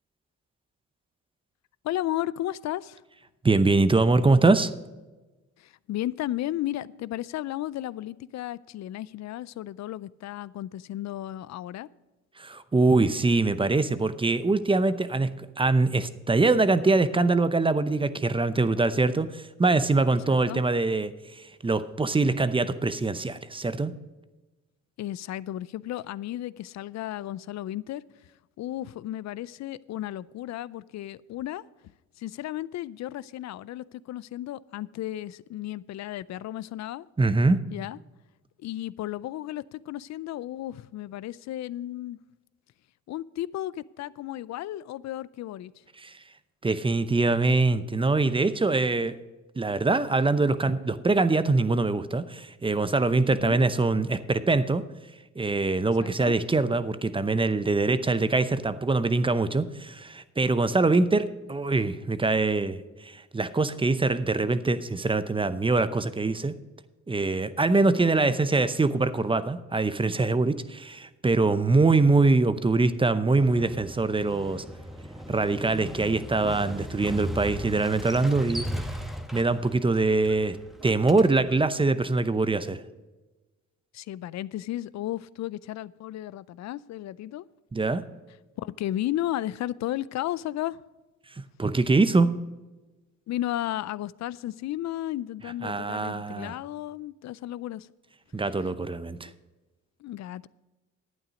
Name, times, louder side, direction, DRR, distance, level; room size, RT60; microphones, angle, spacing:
voice 1, 1.8-3.0 5.6-11.9 20.3-20.6 25.0-28.0 28.6-31.6 32.2-37.1 37.7-38.0 38.6-42.2 43.1-45.7 53.3-53.6 56.0-56.3 83.9-87.4 88.6-90.8 93.3-97.9 100.0-100.5, left 13 dB, 65° left, 20 dB, 0.5 m, -34 dB
voice 2, 3.4-4.7 12.4-23.9 37.2-37.6 46.0-46.2 46.6-49.2 49.6-54.9 55.4-66.6 67.1-74.6 75.3-78.7 79.3-80.6 80.8-82.8 87.7-88.1 91.3-92.4 95.6-96.5 98.3-99.3, right 3 dB, 15° right, 13 dB, 0.7 m, -23 dB
Motorcycle, 73.3-81.7, equal, ahead, 1.1 m, -37 dB
11.0 x 9.0 x 5.1 m, 1.2 s
cardioid pair, 90°, 30 cm